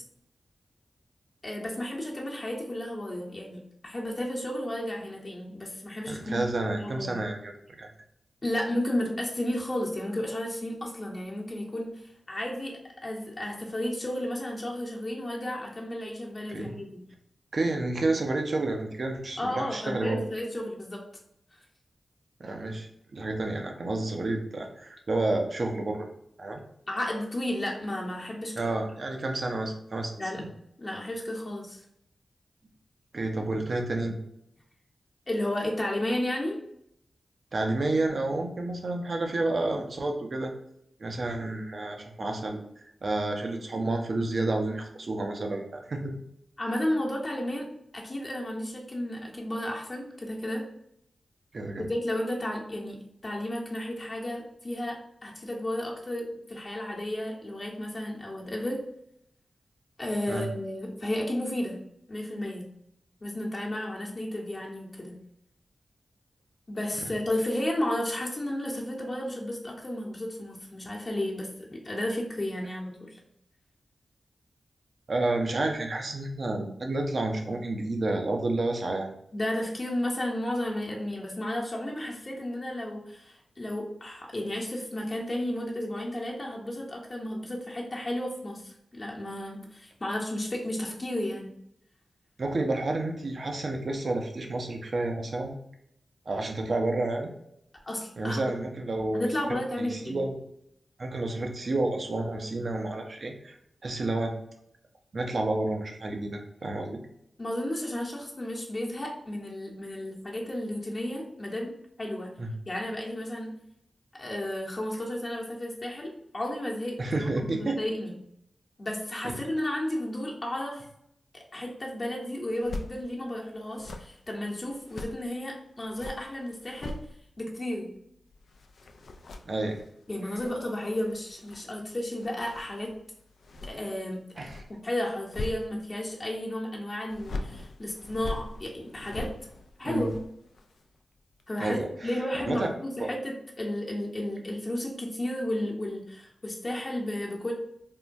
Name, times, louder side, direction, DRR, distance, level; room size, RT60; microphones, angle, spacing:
voice 1, 1.4-6.4 6.7-7.1 8.4-17.0 19.4-21.0 26.9-28.5 30.2-30.4 30.8-31.8 35.3-36.6 46.6-47.7 47.9-50.6 51.8-53.0 53.2-58.8 60.0-61.8 62.1-62.7 63.2-65.2 66.7-73.2 79.3-91.5 97.9-98.4 99.1-100.2 107.4-111.7 112.0-112.3 112.7-113.5 114.1-118.2 118.8-120.8 121.3-126.9 127.4-127.9 130.1-132.9 133.6-134.4 134.7-139.3 139.8-140.1 141.5-147.5, left 1 dB, 45° left, -2 dB, 0.9 m, -33 dB
voice 2, 6.1-7.9 16.5-16.8 17.5-20.2 22.4-26.1 26.4-26.6 28.6-30.5 33.1-34.2 37.5-40.5 41.0-42.6 43.0-46.1 51.5-51.9 60.3-60.5 67.0-67.2 75.1-79.1 92.4-95.6 96.3-97.3 98.2-99.3 99.8-100.4 101.0-103.6 103.8-104.3 105.1-107.0 112.4-112.5 117.0-117.8 119.2-119.3 129.4-129.8 134.4-134.6 139.8-140.1 141.6-142.1 142.5-142.7 143.0-143.1, right 2 dB, 60° right, 3 dB, 0.6 m, -30 dB
sound 1, 122.5-122.9 123.7-125.3 125.7-127.5 127.8-136.1 137.1-141.0 141.3-141.4, left 2 dB, 75° left, 0.3 m, -42 dB
3.5 x 2.2 x 2.6 m, 0.73 s
cardioid pair, 40°, 0 cm